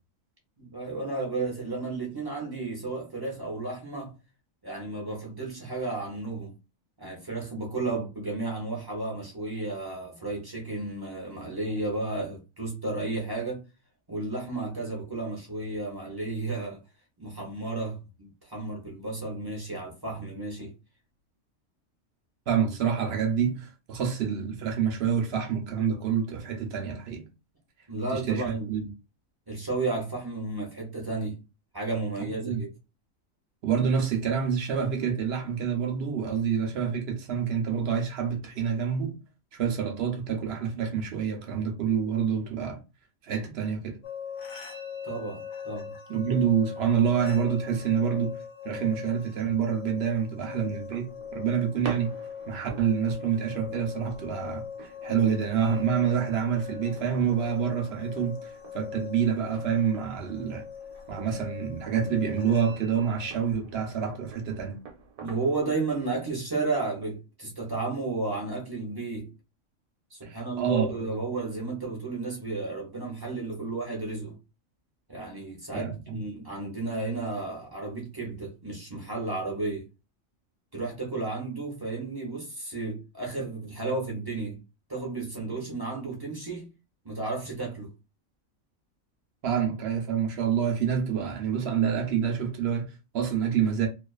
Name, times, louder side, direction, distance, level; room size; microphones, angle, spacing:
voice 1, 0.6-4.1 4.6-6.5 7.0-13.6 14.1-16.8 17.2-20.7 27.9-28.7 29.5-31.4 31.7-32.7 45.0-45.9 50.4-50.5 65.2-69.3 70.1-74.4 75.1-79.8 80.7-84.6 84.9-86.7 87.0-87.9, right 3 dB, 25° right, 0.5 m, -33 dB
voice 2, 22.5-27.2 28.3-28.9 32.2-32.6 33.6-39.1 39.5-42.8 43.3-44.0 46.1-48.3 48.6-52.1 52.5-60.6 61.1-64.8 70.2-71.1 75.7-76.2 89.4-93.9, right 7 dB, 60° right, 0.8 m, -27 dB
sound 1, 44.0-63.3, left 7 dB, 65° left, 0.8 m, -41 dB
sound 2, 50.7-65.7, right 6 dB, 90° right, 1.2 m, -47 dB
2.4 x 2.3 x 2.3 m
omnidirectional pair, 1.4 m